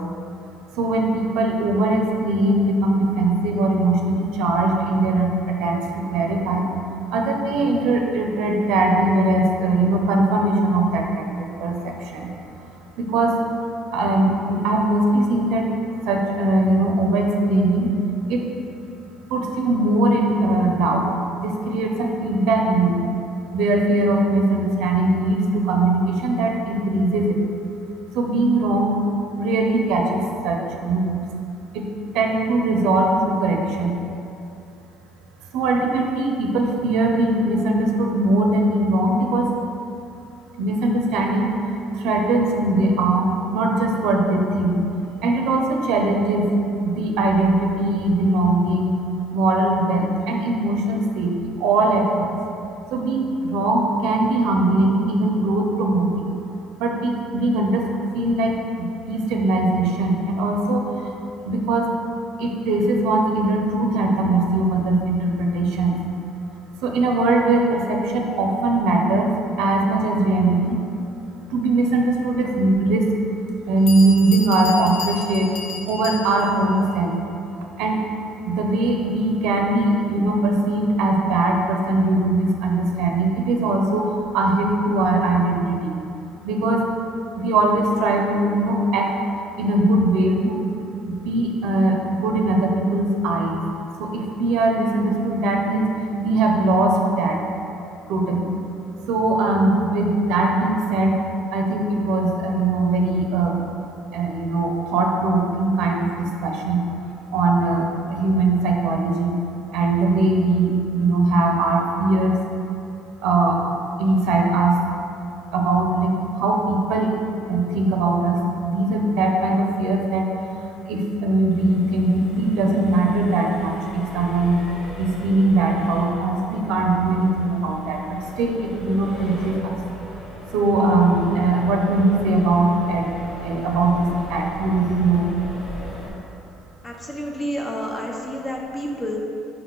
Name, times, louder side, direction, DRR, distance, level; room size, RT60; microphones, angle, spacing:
voice 1, 0.8-12.3 13.0-13.4 13.9-15.7 16.1-17.9 18.3-18.5 19.3-21.1 21.4-23.0 23.5-27.4 28.1-29.0 29.3-31.2 31.7-31.8 32.1-34.0 35.5-39.5 40.6-41.5 41.9-44.8 45.2-46.5 46.8-48.9 49.3-52.4 52.9-56.3 56.8-61.1 61.4-61.9 62.4-66.0 66.8-69.3 69.6-70.8 71.5-73.1 73.7-75.5 75.9-77.2 77.8-78.0 78.4-85.9 86.4-86.8 87.4-89.1 89.6-90.6 91.1-93.6 94.0-95.9 96.2-97.4 98.1-98.5 99.1-101.2 101.5-103.6 104.1-106.9 107.3-109.4 109.7-112.4 113.2-113.7 114.0-114.9 115.5-117.1 117.5-120.3 120.5-124.6 125.0-129.7 130.5-133.1 133.4-135.3, right 2 dB, 80° right, 2 dB, 0.7 m, -20 dB
Bell, 73.5-73.6 73.9-76.7, left 5 dB, 70° left, 0.7 m, -33 dB
Accelerating revving vroom, 121.5-136.1, equal, 50° left, 1.3 m, -38 dB
voice 2, 136.8-139.2, equal, 15° left, 0 dB, 0.8 m, -29 dB
4.9 x 4.1 x 4.6 m, 2.6 s
cardioid pair, 110°, 0 cm